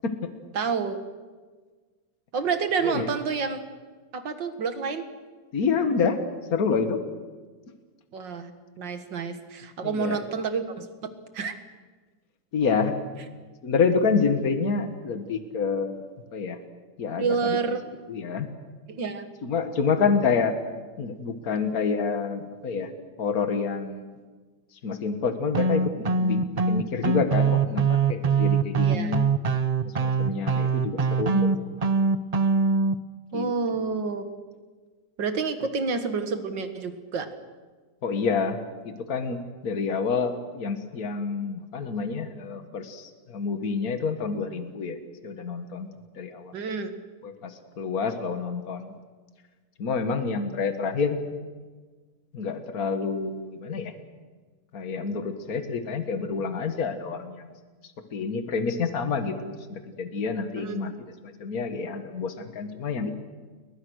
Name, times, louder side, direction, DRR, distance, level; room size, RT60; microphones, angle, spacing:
voice 1, 0.5-1.0 2.3-3.6 4.1-5.0 8.1-8.5 8.8-11.6 17.2-17.9 18.9-19.3 28.8-29.1 33.3-34.3 35.2-37.3 46.5-46.9 60.6-60.9, right 5 dB, 90° right, 8 dB, 2.4 m, -29 dB
voice 2, 5.5-6.2 6.5-7.0 9.8-10.2 12.5-13.0 13.6-16.6 17.0-17.8 18.1-18.5 19.4-20.6 21.0-22.9 23.2-24.2 24.8-25.9 26.2-29.3 29.8-31.8 33.3-33.5 38.0-45.0 45.2-45.9 46.2-46.5 47.2-48.9 49.8-51.2 52.3-53.9 54.7-57.5 58.1-60.9 61.2-63.1, left 5 dB, 55° left, 8 dB, 2.1 m, -28 dB
sound 1, 25.5-33.0, right 4 dB, 40° right, 0.5 m, -23 dB
29.5 x 22.0 x 6.4 m, 1.4 s
omnidirectional pair, 1.9 m